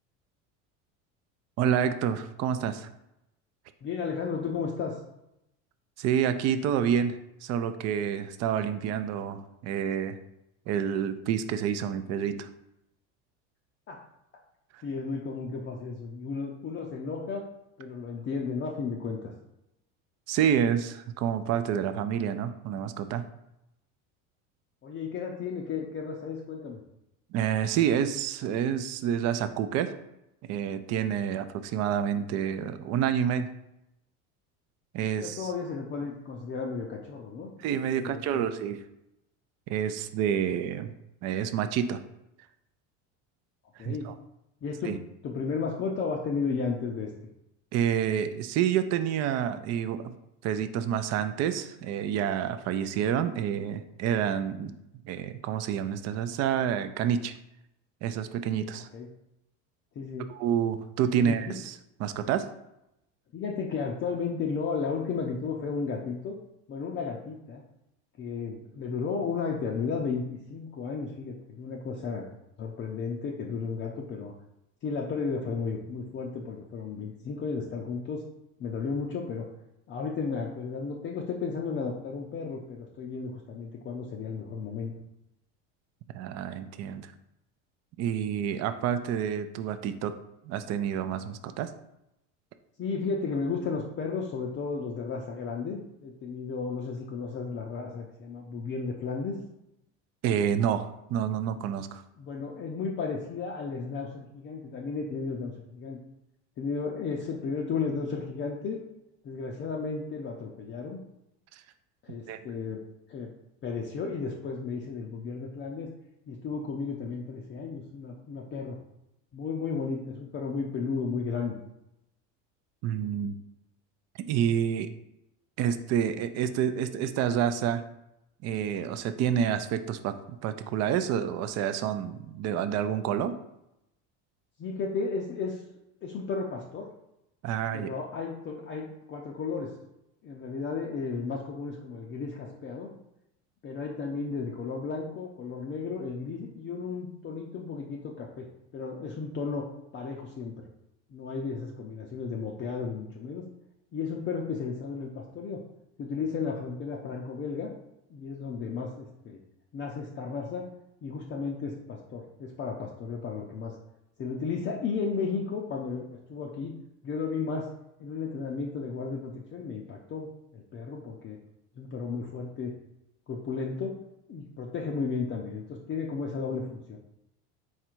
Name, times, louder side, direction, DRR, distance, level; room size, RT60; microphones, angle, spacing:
voice 1, 1.6-2.9 6.0-10.2 10.7-12.5 20.3-23.3 27.3-29.9 30.5-33.5 34.9-35.5 37.6-38.8 39.7-40.9 41.2-42.0 43.8-44.1 44.8-45.0 47.7-50.1 50.4-54.7 55.0-57.3 58.0-58.9 60.3-62.4 86.1-87.1 88.0-90.1 90.5-91.7 100.2-102.0 111.5-111.6 112.3-112.4 122.8-123.4 124.3-124.9 125.6-127.8 128.4-133.4 137.4-137.9, right 9 dB, 45° right, 10 dB, 0.4 m, -28 dB
voice 2, 3.8-5.0 13.9-14.0 14.8-17.5 17.8-19.3 24.8-26.8 35.1-37.5 37.9-38.5 43.8-44.1 44.6-44.9 45.2-47.1 58.7-59.1 60.0-60.3 61.2-61.5 63.3-66.4 66.7-67.6 68.2-72.3 72.6-74.3 74.8-78.2 78.6-79.5 79.9-84.9 92.8-99.4 102.2-106.0 106.6-108.8 109.2-111.0 112.0-112.8 113.1-113.3 113.6-115.9 116.3-118.8 119.3-121.6 134.6-135.6 136.0-136.9 137.7-139.7 140.2-142.9 143.6-150.7 151.1-153.5 153.9-155.6 156.0-157.7 158.1-159.4 159.7-160.7 161.0-163.8 164.2-166.7 167.0-167.7 168.0-171.4 171.8-172.7 173.3-174.0 174.3-177.0, left 5 dB, 30° left, -1 dB, 0.5 m, -34 dB
4.2 x 2.4 x 4.4 m, 0.85 s
supercardioid pair, 105°, 38 cm